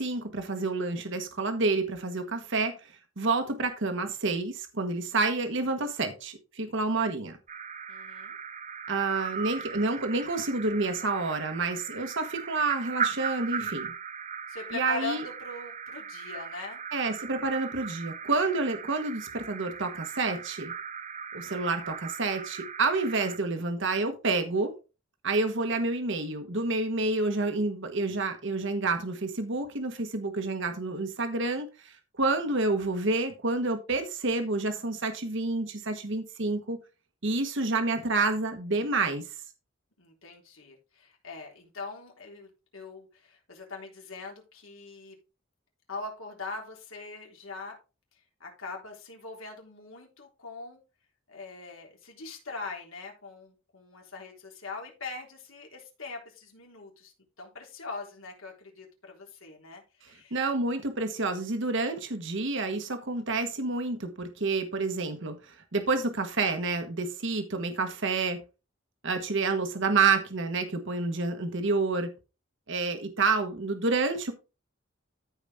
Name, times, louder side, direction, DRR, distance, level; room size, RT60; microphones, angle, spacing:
voice 1, 0.0-2.8 3.2-7.4 8.9-13.9 14.7-15.2 16.9-20.7 21.3-24.7 25.2-36.8 37.2-39.3 60.3-68.4 69.0-72.1 72.7-74.3, right 3 dB, 65° right, 7 dB, 1.3 m, -29 dB
sound 1, 7.5-23.4, right 7 dB, 35° right, 0.7 m, -38 dB
voice 2, 7.9-8.4 14.5-16.8 40.0-45.2 45.9-47.8 48.4-50.8 51.3-60.4, left 3 dB, 80° left, 0 dB, 3.6 m, -41 dB
14.0 x 5.0 x 3.6 m, 0.30 s
head